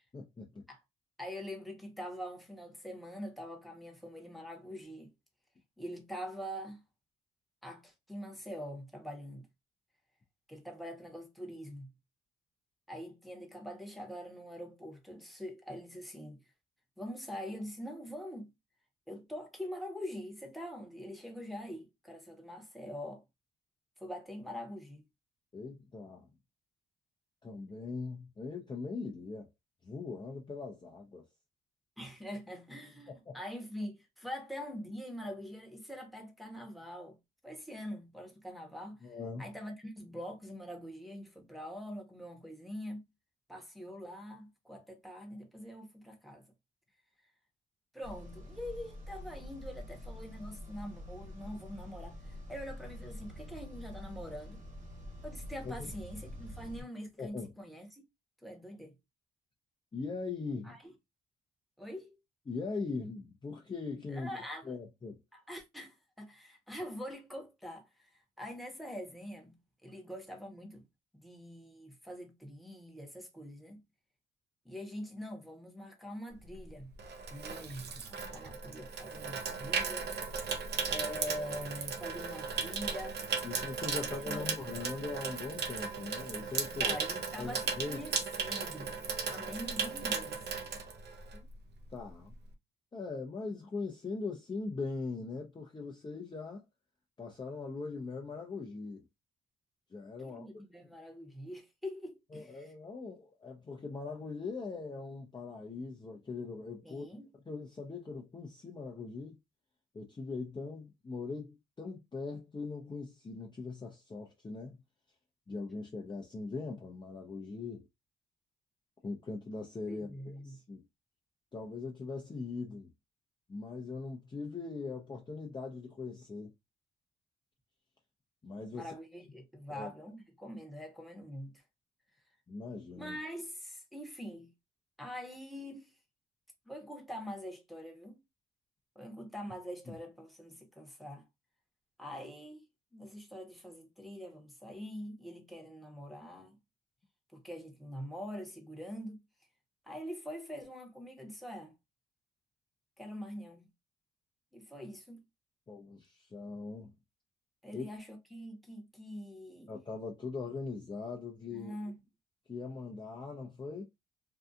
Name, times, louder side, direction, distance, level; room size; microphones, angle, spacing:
voice 1, 0.1-0.7 25.5-26.3 27.4-29.5 29.8-31.2 33.3-33.4 39.0-39.4 55.6-55.9 57.2-57.5 59.9-60.8 62.5-64.3 64.6-65.2 83.4-87.0 87.4-88.1 91.3-91.5 91.9-92.3 92.9-96.6 97.2-99.0 99.9-100.5 102.3-107.1 107.5-109.4 109.9-114.8 115.5-117.9 119.0-120.9 121.5-122.9 123.5-126.5 128.4-128.9 129.7-129.9 132.5-133.2 139.9-140.0 155.7-156.9 157.7-157.9 159.7-161.8 162.5-163.8, left 4 dB, 20° left, 0.6 m, -41 dB
voice 2, 1.2-5.1 5.8-6.8 7.6-9.5 10.5-11.9 12.9-16.4 17.0-18.5 19.1-23.2 24.0-25.1 32.0-37.2 37.4-39.1 39.4-43.0 43.5-46.4 47.9-54.6 55.2-58.0 58.4-59.0 60.6-60.9 61.8-62.1 64.1-64.7 65.3-68.1 68.4-69.5 69.8-70.8 71.1-73.8 74.6-76.9 77.3-80.1 80.9-83.2 84.2-84.5 86.8-88.9 89.3-90.5 100.2-102.6 106.8-107.3 119.9-120.6 128.7-131.6 132.9-134.5 135.0-135.9 136.7-138.2 139.0-141.2 142.0-146.6 147.3-149.2 149.9-151.7 153.0-153.7 154.5-155.2 157.6-159.7 161.5-162.0, equal, ahead, 0.9 m, -44 dB
sound 1, 48.0-56.8, left 1 dB, 40° right, 1.0 m, -46 dB
Water tap faucet / Sink (filling or washing), 76.5-91.5 91.8-92.1, right 5 dB, 55° right, 0.7 m, -36 dB
2.7 x 2.3 x 2.4 m
cardioid pair, 90°, 20 cm